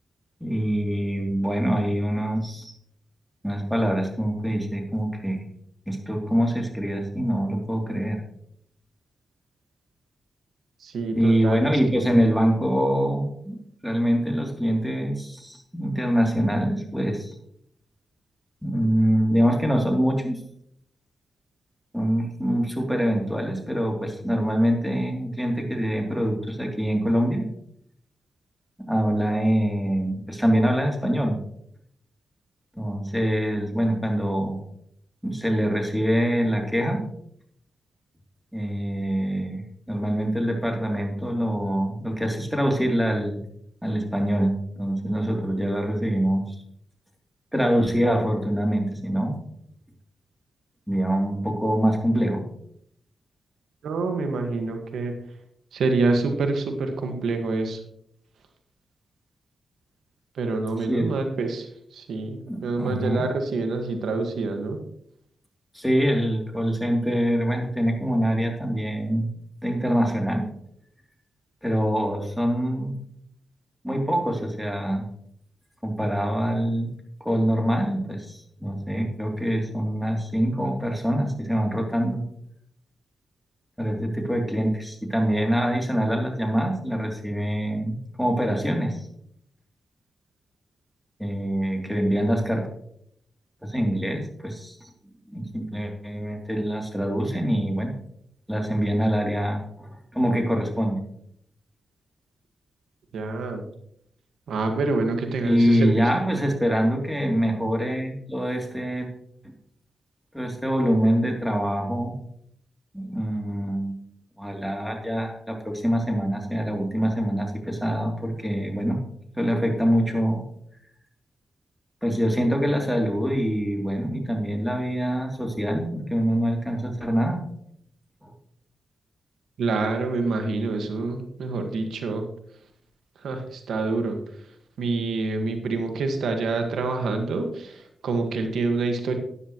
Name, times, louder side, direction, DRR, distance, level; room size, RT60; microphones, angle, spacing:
voice 1, 0.4-2.7 3.4-5.5 5.9-8.2 11.2-13.6 13.8-17.3 18.6-20.4 21.9-27.5 28.9-31.4 32.8-34.6 35.2-37.1 38.5-43.4 43.8-46.5 47.5-49.4 50.9-52.4 60.9-61.1 62.5-63.3 65.7-69.3 69.6-70.5 71.6-73.0 73.8-75.1 75.8-76.9 77.2-82.2 83.8-89.0 91.2-92.7 93.6-94.9 95.3-97.9 98.5-101.0 105.4-109.1 110.3-112.2 112.9-114.0 114.4-119.0 119.4-120.4 122.0-127.4 128.2-128.3, equal, ahead, 2 dB, 2.9 m, -24 dB
voice 2, 10.8-11.6 53.8-55.1 55.7-57.8 60.3-64.8 103.1-103.6 104.5-105.9 129.6-132.2 133.2-134.2 134.8-139.2, right 3 dB, 85° right, 5 dB, 1.7 m, -27 dB
13.0 x 9.9 x 3.1 m, 0.70 s
cardioid pair, 55°, 0 cm